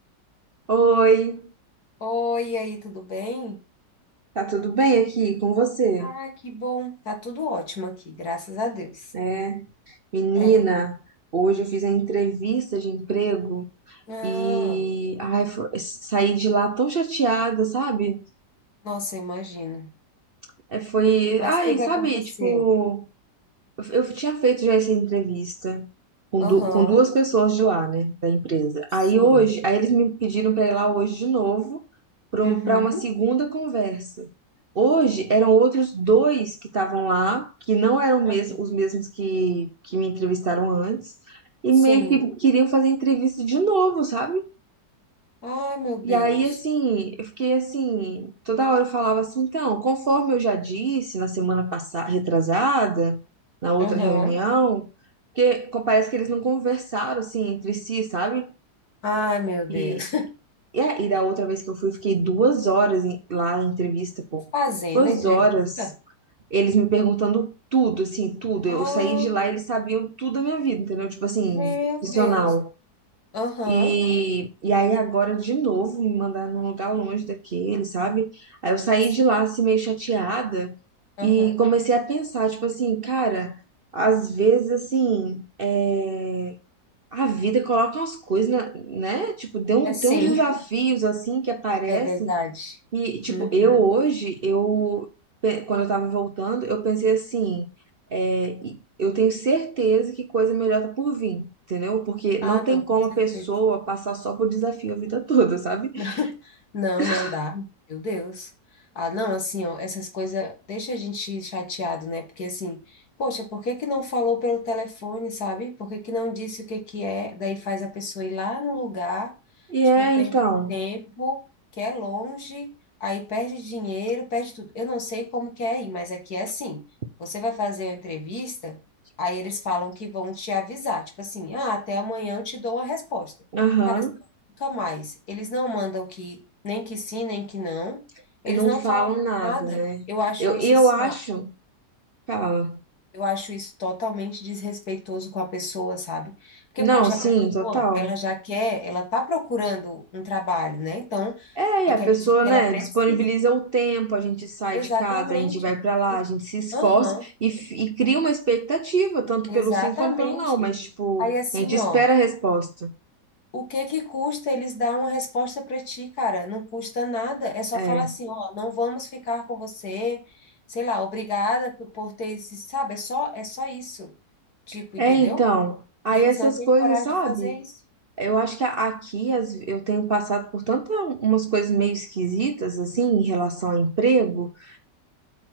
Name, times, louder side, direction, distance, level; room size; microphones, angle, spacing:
voice 1, 0.7-1.5 4.4-6.1 9.1-11.0 11.3-14.0 14.2-18.2 20.7-23.1 23.8-25.9 26.3-31.8 32.3-34.3 34.7-44.4 46.0-53.2 53.6-54.9 55.4-58.5 59.7-60.0 60.7-64.4 64.9-65.7 66.5-71.8 72.0-72.7 73.7-80.7 81.2-83.6 83.9-86.6 87.1-92.3 92.9-95.1 95.4-97.7 98.1-106.2 107.0-107.3 119.7-120.8 133.5-134.1 138.5-140.0 140.4-141.5 142.3-142.8 146.8-148.1 151.6-162.9 167.7-168.1 175.0-175.8 176.0-177.6 178.2-184.8, right 4 dB, 40° right, 0.9 m, -22 dB
voice 2, 2.0-3.6 6.0-9.1 10.3-10.6 14.1-14.8 18.8-19.9 21.4-22.6 26.4-27.0 29.1-29.5 32.4-33.0 38.3-38.4 41.9-42.1 45.4-46.4 53.8-54.4 59.0-60.3 64.5-65.4 65.8-65.9 68.7-69.3 71.5-72.5 73.3-73.9 81.2-81.5 89.8-90.4 91.9-92.8 93.3-93.8 102.4-102.8 103.1-103.4 106.0-108.5 109.0-119.3 120.0-120.3 120.7-121.4 121.8-122.7 123.0-126.8 127.2-128.8 129.2-133.3 133.9-134.0 134.6-138.0 138.4-139.8 140.1-141.1 143.1-147.2 147.6-151.6 152.0-152.1 152.4-153.2 154.7-155.6 156.1-156.2 156.7-157.2 159.5-160.7 161.2-162.0 163.5-174.1 174.7-175.4 176.1-177.7, left 2 dB, 60° left, 2.5 m, -29 dB
8.2 x 4.9 x 6.0 m
omnidirectional pair, 1.9 m